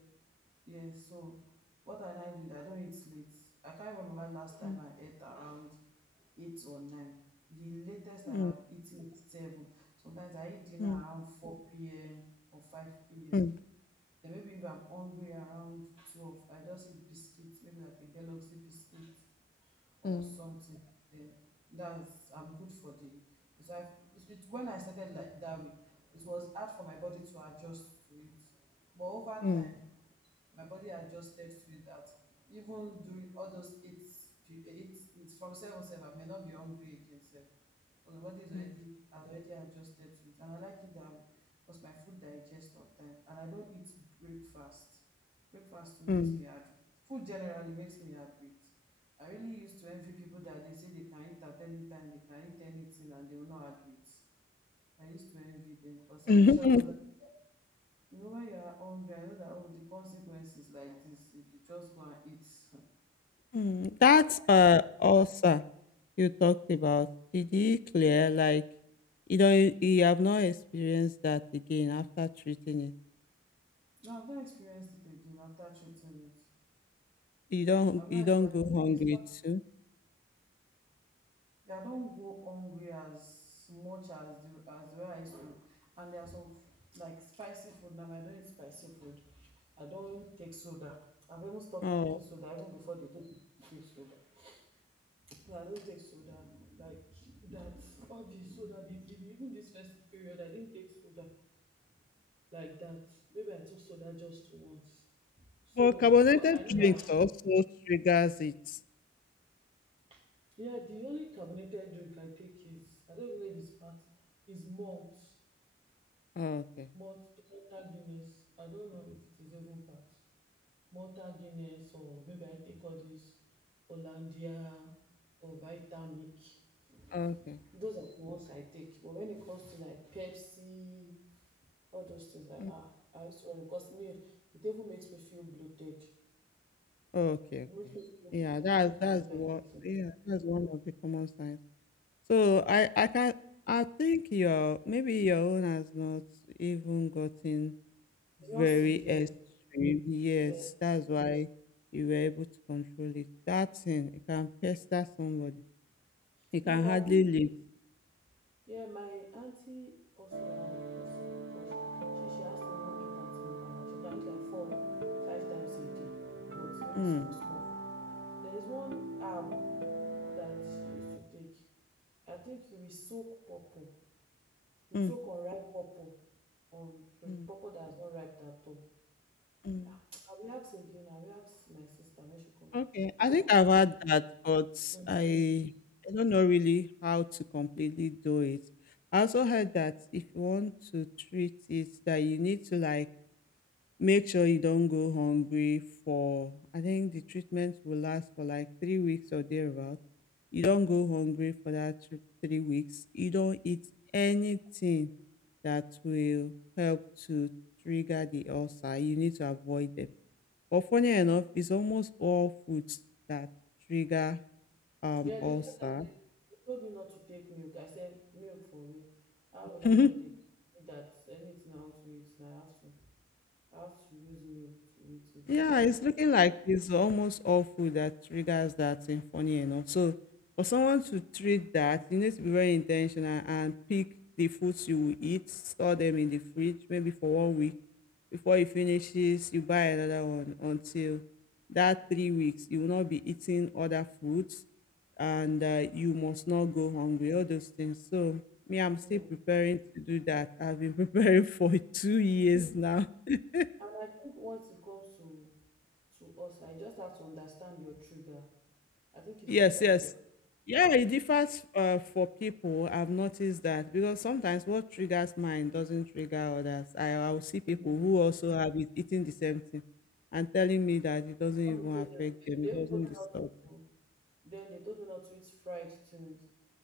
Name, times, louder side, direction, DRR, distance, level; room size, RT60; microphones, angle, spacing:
voice 1, 0.7-1.5 1.9-5.8 6.2-7.2 7.5-12.2 12.5-13.4 14.2-19.2 20.0-20.8 21.1-21.4 21.7-23.2 23.6-28.5 28.9-29.8 30.5-32.2 32.5-37.4 38.0-41.2 41.7-45.0 45.5-46.6 47.1-48.5 49.2-54.2 55.0-56.9 58.1-62.9 64.0-64.5 74.0-76.3 78.0-78.5 78.9-79.2 81.7-89.5 89.8-91.0 91.3-94.6 95.3-101.3 102.5-105.0 105.7-107.1 110.1-110.2 110.6-114.0 114.5-115.4 116.9-120.2 120.9-123.3 123.9-124.9 125.4-126.6 126.9-131.2 131.9-136.1 137.7-138.5 138.8-139.8 148.4-149.3 150.4-150.6 156.6-157.3 158.7-161.7 162.1-164.7 165.3-166.1 166.5-167.6 168.4-169.5 170.3-171.6 172.3-173.9 174.9-176.2 176.7-178.8 179.7-182.8 183.2-183.8 184.9-185.5 215.2-216.1 216.7-219.1 219.5-220.1 220.7-222.9 223.7-225.4 225.7-226.0 249.0-249.3 252.5-252.7 253.8-255.5 256.1-258.5 259.1-260.1 267.7-268.1 271.6-273.3 273.6-273.8 274.4-276.4, right 1 dB, 30° right, -2 dB, 1.3 m, -47 dB
voice 2, 20.0-20.4 29.4-29.7 38.5-38.7 46.1-46.4 56.3-56.8 63.5-65.6 66.2-67.1 67.3-68.6 69.3-72.9 77.5-79.2 79.4-79.6 91.8-92.2 105.8-108.5 116.4-116.9 127.1-127.6 132.6-132.7 137.1-137.7 138.3-141.6 142.3-143.3 143.7-146.2 146.6-147.7 148.6-149.3 149.7-150.5 150.8-151.5 151.9-155.5 156.5-157.5 166.9-167.3 174.9-175.1 177.3-177.5 179.6-180.0 182.7-185.7 186.0-187.3 187.5-188.6 189.1-191.1 191.3-193.1 194.0-195.8 196.1-200.0 200.5-201.9 202.4-202.8 203.1-203.8 204.1-205.1 205.6-207.5 207.9-210.1 210.7-213.0 213.3-213.5 213.9-214.4 215.0-216.1 219.8-220.1 225.5-230.1 230.6-234.1 234.4-237.7 238.3-241.2 241.7-244.6 245.2-248.4 248.7-249.2 249.5-253.7 259.5-260.0 260.7-269.8 270.3-273.1 273.3-273.5, left 5 dB, 50° left, 19 dB, 0.3 m, -29 dB
sound 1, 160.3-171.2, right 2 dB, 70° right, 0.7 m, -40 dB
20.5 x 8.2 x 3.0 m, 0.74 s
head